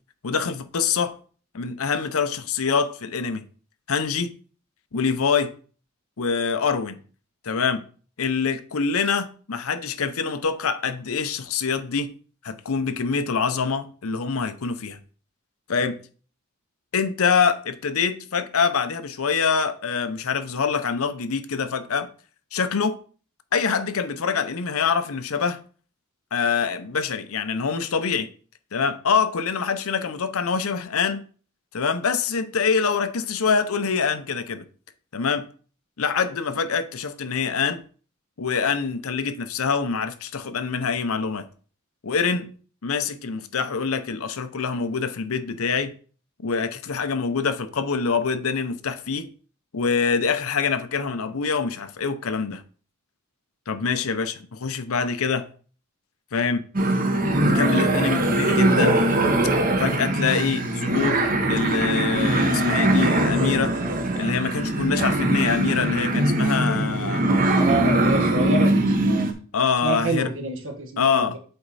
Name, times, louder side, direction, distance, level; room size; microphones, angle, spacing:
voice 1, 0.2-1.1 1.5-3.5 3.9-4.3 4.9-5.5 6.2-7.0 7.4-7.8 8.2-12.1 12.4-15.0 15.7-16.0 16.9-22.1 22.5-23.0 23.5-25.6 26.3-28.3 28.7-31.2 31.7-34.6 35.1-35.4 36.0-37.8 38.4-41.5 42.0-42.5 42.8-45.9 46.4-49.3 49.7-52.6 53.7-55.5 56.3-56.6 57.4-59.0 59.8-61.2 61.5-63.7 64.2-67.3 69.5-70.3 71.0-71.4, left 5 dB, 70° left, 0.7 m, -25 dB
sound 1, 56.7-69.3, right 1 dB, 40° right, 1.1 m, -21 dB
voice 2, 67.5-69.3 69.8-71.4, right 3 dB, 65° right, 1.4 m, -27 dB
7.9 x 4.3 x 4.1 m
head